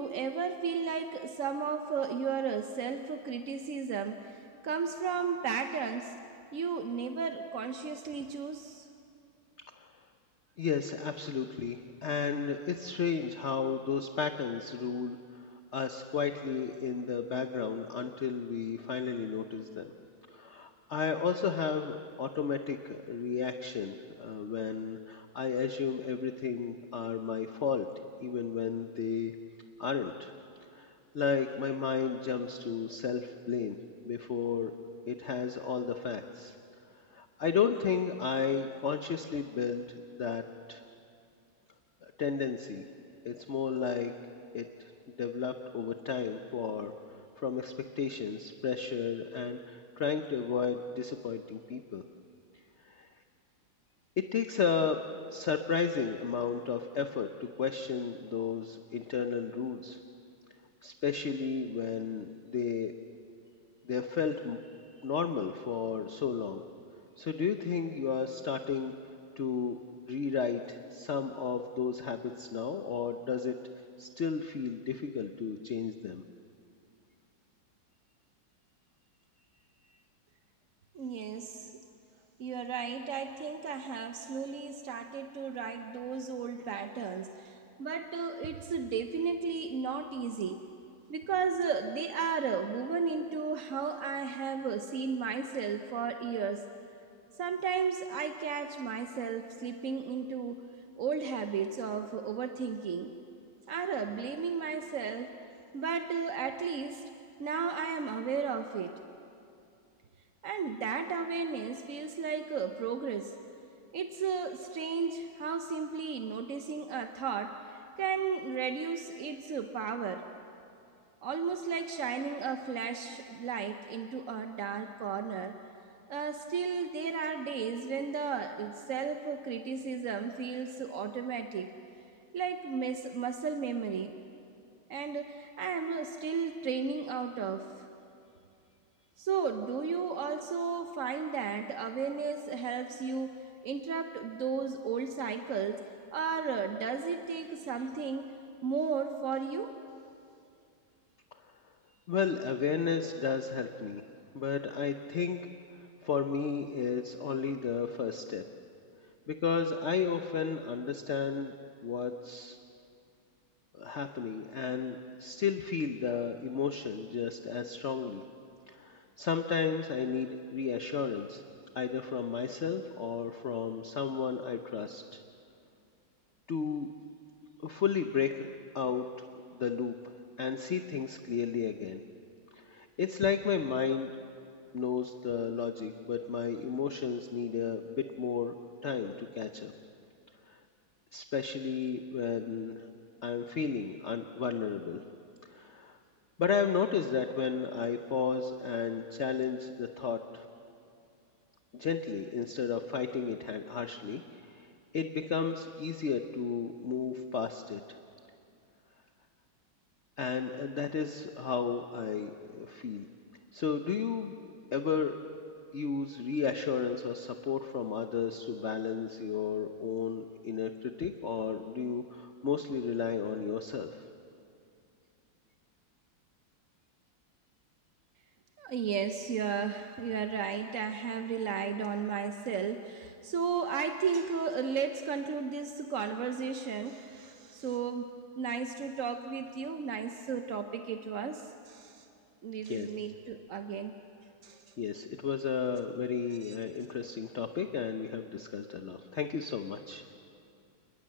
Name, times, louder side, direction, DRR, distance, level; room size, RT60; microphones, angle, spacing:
voice 1, 0.0-6.2 6.5-8.9 80.9-81.7 82.4-90.6 91.1-96.6 97.4-100.6 101.0-103.1 103.7-105.4 105.7-107.0 107.4-108.9 110.4-113.3 113.9-120.2 121.2-125.5 126.1-131.7 132.3-134.1 134.9-137.8 139.2-145.8 146.1-148.3 148.6-149.7 228.6-242.1 242.4-243.9 244.4-244.7 246.4-246.6, right 6 dB, 55° right, 6 dB, 1.0 m, -34 dB
voice 2, 10.6-19.9 20.3-27.9 28.2-29.4 29.8-30.3 30.7-33.8 34.0-34.7 35.1-36.6 37.1-40.4 40.7-40.8 42.0-42.8 43.2-44.1 44.5-52.0 52.8-53.1 54.3-55.0 55.3-60.0 60.8-62.9 63.8-64.6 65.0-66.6 67.2-68.9 69.4-69.8 70.0-73.5 74.0-76.2 152.1-154.0 154.3-155.5 155.8-158.4 159.3-161.5 161.8-162.6 163.7-168.2 168.7-171.4 171.7-175.2 176.5-176.9 177.6-178.5 178.7-179.1 179.5-182.0 182.5-184.1 184.7-188.5 188.8-189.7 190.5-190.6 191.1-192.9 193.2-195.0 195.5-196.0 196.4-200.4 201.7-204.7 204.9-207.8 210.2-213.0 213.5-214.3 214.7-215.2 215.7-224.0 242.7-242.9 244.8-250.1, left 6 dB, 60° left, 7 dB, 0.7 m, -33 dB
28.5 x 20.5 x 7.5 m, 2.6 s
omnidirectional pair, 2.2 m